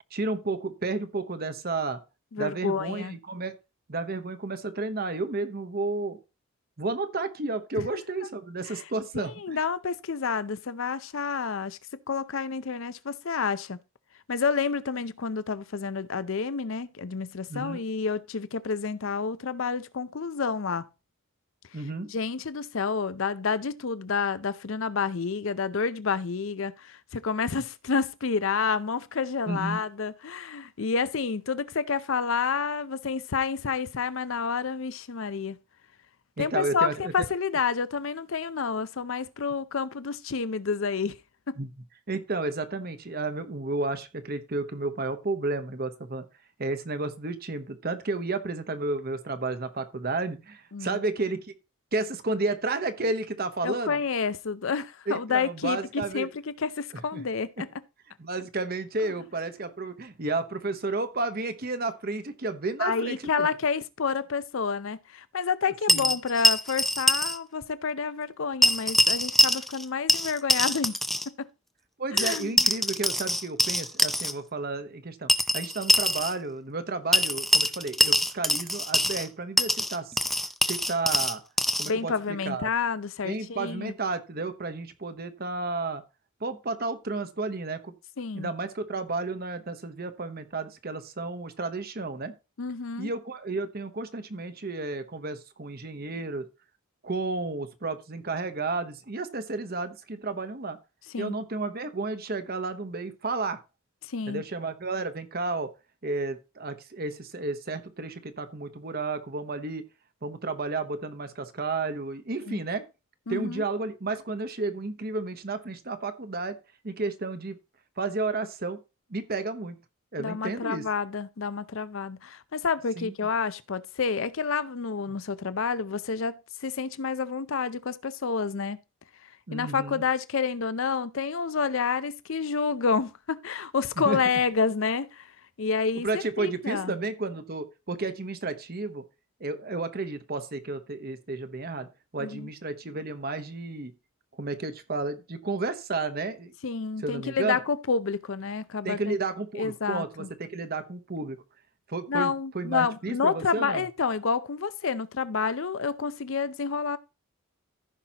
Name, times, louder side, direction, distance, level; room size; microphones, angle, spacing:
voice 1, 0.1-2.0 2.4-3.5 3.9-6.2 6.8-9.6 17.5-17.8 21.7-22.1 29.4-29.8 36.4-37.3 41.6-41.7 42.1-46.2 46.6-51.4 51.9-54.0 55.1-56.3 57.1-57.2 58.2-63.5 65.9-66.1 72.0-80.2 80.6-81.4 81.8-82.7 83.2-86.0 86.4-87.9 88.3-92.3 93.0-96.4 97.0-100.8 101.2-103.6 104.3-105.7 106.0-109.8 110.2-112.8 113.3-116.6 116.8-117.6 118.0-118.8 119.1-119.8 120.1-120.8 123.0-123.1 129.5-130.0 134.0-134.2 136.0-139.0 139.4-141.9 142.1-143.9 144.4-146.5 147.0-147.6 148.8-151.4 151.9-153.8, right 3 dB, 45° right, 1.0 m, -32 dB
voice 2, 2.3-3.2 7.9-8.3 8.7-8.8 9.1-11.8 12.1-13.8 14.3-20.8 22.1-35.6 36.4-41.2 41.5-41.6 50.7-51.0 53.6-57.7 59.0-59.1 62.8-70.9 71.3-71.5 72.1-72.7 81.8-83.9 88.2-88.5 92.6-93.1 101.1-101.4 104.0-104.4 112.5-112.6 113.3-113.6 120.2-128.8 129.5-135.3 135.6-137.0 142.2-142.5 146.6-149.2 149.6-150.3 152.1-157.0, left 5 dB, 60° left, 0.6 m, -29 dB
sound 1, 65.9-67.4 67.6-67.7 68.6-69.8 70.1-71.3 72.2-74.3 75.3-76.3 77.1-79.3 79.6-81.9, equal, ahead, 0.5 m, -24 dB
14.5 x 5.7 x 2.9 m
head